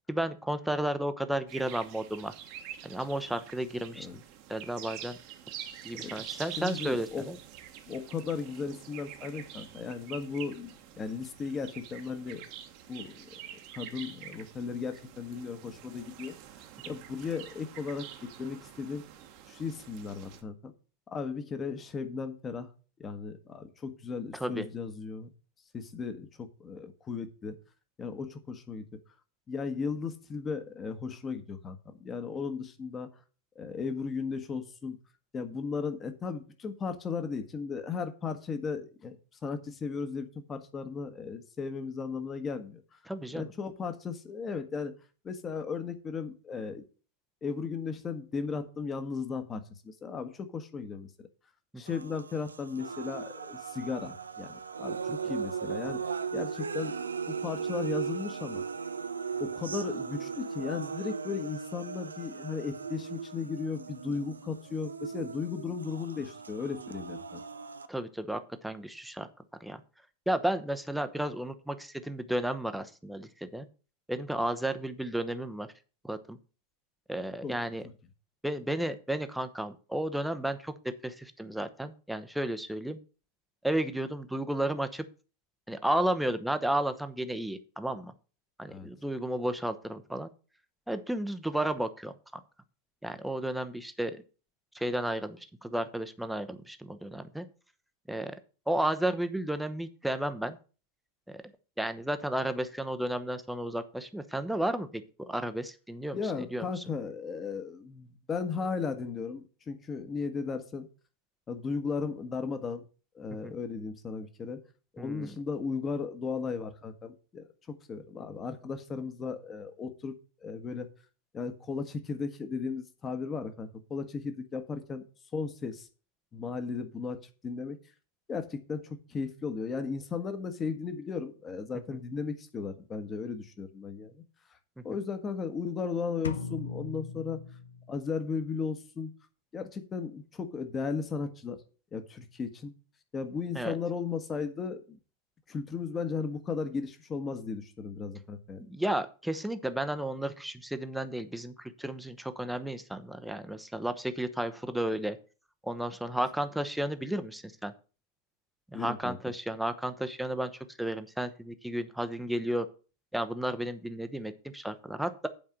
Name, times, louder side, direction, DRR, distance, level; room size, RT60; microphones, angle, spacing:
voice 1, 0.1-2.3 2.8-4.2 4.5-5.2 5.8-7.4 24.3-24.6 43.1-43.5 67.9-69.3 69.6-69.8 70.3-73.7 74.1-75.7 76.0-76.4 77.1-77.8 78.4-80.7 81.0-83.0 83.6-85.0 85.7-88.1 88.6-90.3 90.9-92.1 93.0-94.2 94.7-97.5 98.1-98.3 98.7-100.6 101.3-101.4 101.8-106.8 113.4-113.5 115.0-115.3 134.8-134.9 143.5-143.8 148.6-155.2 155.6-157.7 158.7-160.5 160.8-162.7 163.1-165.3, right 1 dB, ahead, 10 dB, 0.9 m, -33 dB
sound 1, 1.5-20.4, right 10 dB, 45° right, 1.3 m, -46 dB
voice 2, 6.0-7.3 7.9-12.5 12.9-13.3 13.7-16.3 16.8-19.1 19.5-20.7 21.1-22.7 23.0-25.3 25.7-27.6 28.0-28.9 29.5-33.1 33.5-35.0 35.3-39.2 39.4-42.8 43.3-44.9 45.2-46.8 47.4-51.3 51.8-56.0 56.3-56.9 57.3-58.6 59.4-67.4 77.4-77.6 88.7-88.9 106.1-110.9 111.5-112.8 113.1-114.6 114.9-120.2 120.4-120.9 121.3-125.0 125.3-125.9 126.3-127.8 128.3-134.2 134.8-137.4 137.9-139.1 139.5-141.6 141.9-142.7 143.1-145.0 145.5-148.6 158.7-159.2, left 5 dB, 20° left, 9 dB, 1.4 m, -36 dB
sound 2, 51.9-67.9, right 5 dB, 75° right, 0.6 m, -37 dB
sound 3, 136.2-138.1, left 5 dB, 70° left, 0.8 m, -38 dB
8.8 x 4.8 x 7.5 m, 0.36 s
figure-of-eight pair, 90°, 0 cm